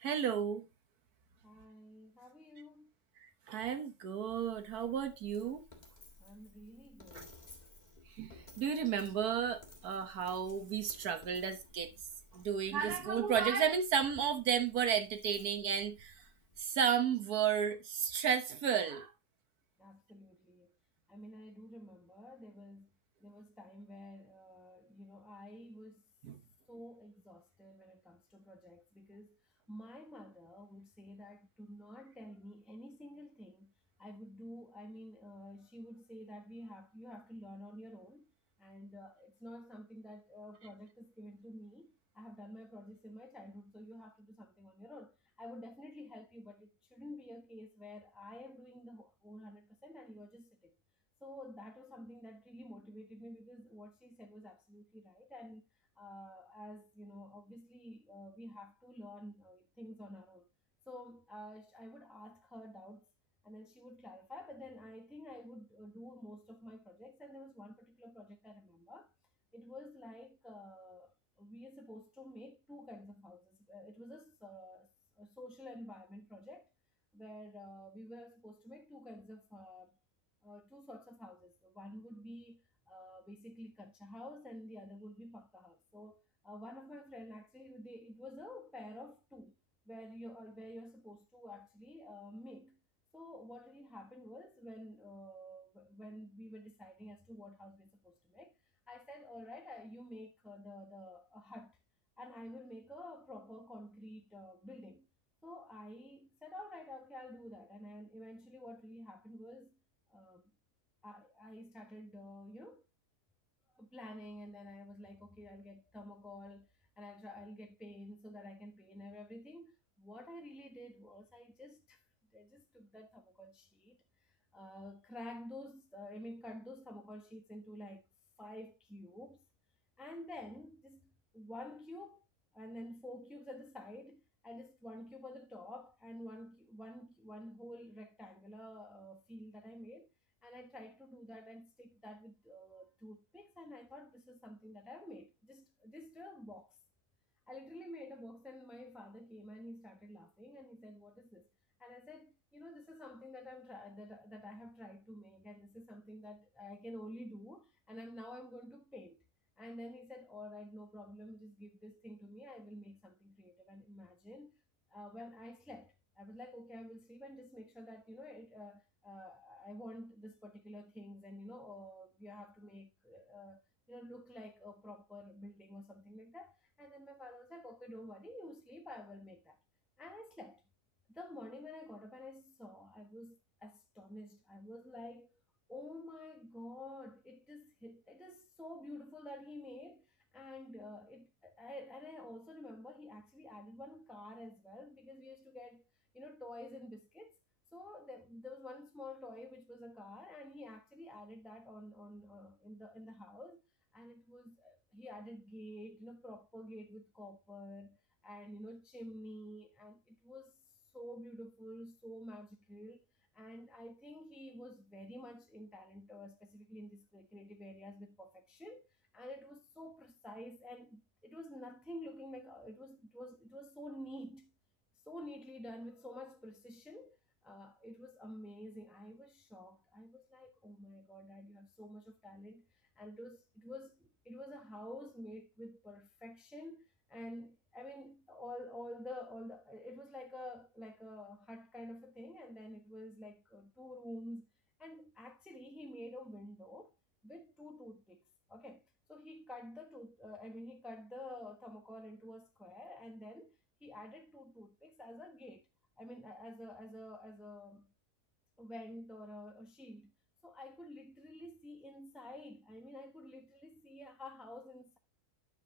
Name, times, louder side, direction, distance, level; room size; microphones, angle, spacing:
voice 1, 0.0-0.7 3.2-5.6 7.1-7.2 8.1-11.9 12.3-16.2 16.6-19.1 26.2-26.4, right 7 dB, 75° right, 1.6 m, -33 dB
voice 2, 1.4-2.9 6.2-7.3 19.8-20.7 21.1-22.9 23.2-26.0 26.7-33.7 34.0-38.3 38.6-50.7 51.2-55.6 56.0-60.4 60.9-63.1 63.4-69.1 69.5-74.9 75.2-76.7 77.1-80.0 80.4-89.6 89.8-92.8 93.1-98.5 98.9-101.8 102.2-105.1 105.4-109.8 110.1-110.5 111.0-112.8 113.7-122.0 122.3-128.1 128.4-129.4 130.0-132.2 132.5-140.1 140.4-146.7 147.5-151.5 151.8-159.2 159.6-164.6 164.9-179.6 180.0-180.6 181.1-185.3 185.7-195.8 196.1-197.4 197.7-203.6 203.9-210.5 210.9-213.0 213.3-218.9 219.1-224.5 225.0-227.2 227.4-244.5 244.8-246.9 247.2-248.2 248.5-248.8 249.1-255.7 256.0-257.9 258.6-260.1 260.4-265.0, left 1 dB, ahead, 1.0 m, -50 dB
Coin (dropping), 4.3-16.6, left 2 dB, 30° left, 1.8 m, -58 dB
9.9 x 7.6 x 2.8 m
omnidirectional pair, 1.7 m